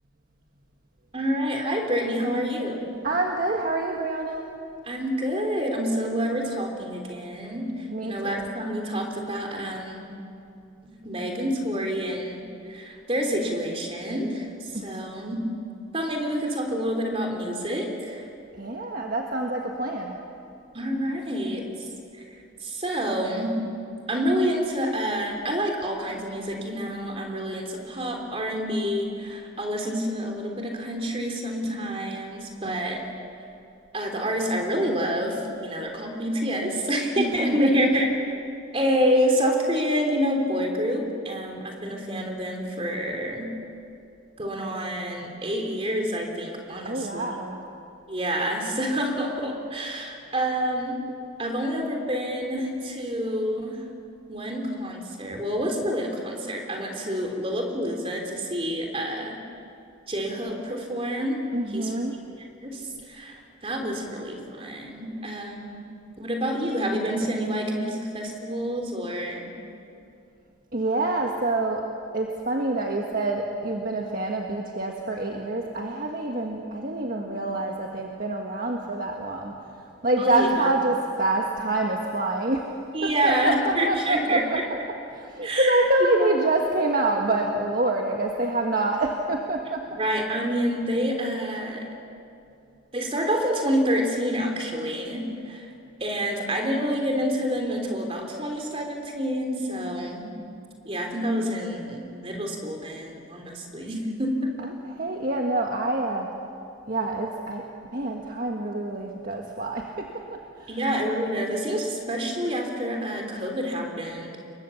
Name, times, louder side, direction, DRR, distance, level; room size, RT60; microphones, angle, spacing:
voice 1, 1.1-2.9 4.8-10.0 11.0-12.4 12.7-14.5 14.7-15.4 15.9-18.2 20.7-21.9 22.1-22.2 22.6-23.5 24.1-33.0 33.9-38.1 38.7-43.5 44.4-47.3 48.1-51.0 51.4-53.8 54.3-59.4 60.1-61.4 61.7-61.9 62.4-65.8 66.2-69.5 80.2-80.7 82.9-84.6 85.4-85.8 86.2-86.3 90.0-91.9 92.9-95.7 96.0-100.3 100.8-104.5 110.7-114.4, equal, 30° right, 2 dB, 3.5 m, -28 dB
voice 2, 3.0-4.4 7.9-8.5 14.7-14.8 18.6-20.1 37.2-37.9 46.8-47.6 61.5-62.1 70.7-71.8 72.1-79.5 80.0-82.7 83.0-90.0 104.6-106.3 106.9-107.6 107.9-110.9, right 2 dB, 45° right, 1 dB, 1.7 m, -26 dB
28.0 x 22.5 x 7.2 m, 2.6 s
head